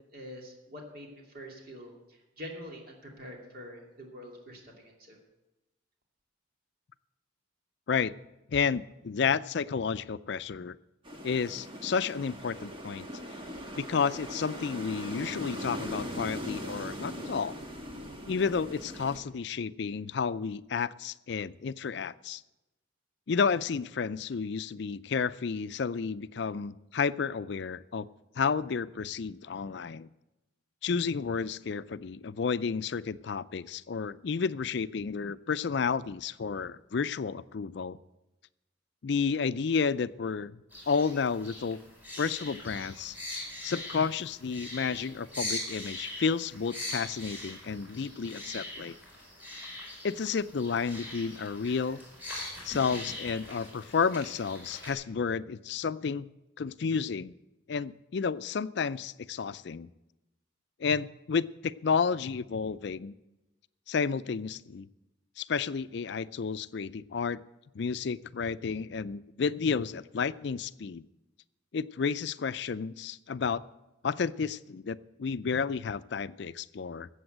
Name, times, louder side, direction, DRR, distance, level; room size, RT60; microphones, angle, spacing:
voice 1, 0.1-5.2, equal, 50° right, 0 dB, 2.5 m, -45 dB
voice 2, 8.5-10.8 11.2-13.1 13.8-17.5 18.3-22.4 23.3-28.1 28.4-30.1 30.8-38.0 39.0-40.6 40.9-41.8 42.2-43.2 43.6-48.9 50.0-52.0 52.6-56.3 56.6-57.3 57.7-59.9 60.8-63.1 63.9-64.9 65.4-67.4 67.7-71.1 71.7-73.6 74.0-77.1, left 5 dB, 60° left, 16 dB, 0.4 m, -31 dB
sound 1, 11.0-19.2, equal, 25° right, 1.5 m, -40 dB
sound 2, 40.7-54.9, left 1 dB, 10° right, 4.4 m, -42 dB
14.0 x 8.0 x 7.8 m, 0.98 s
head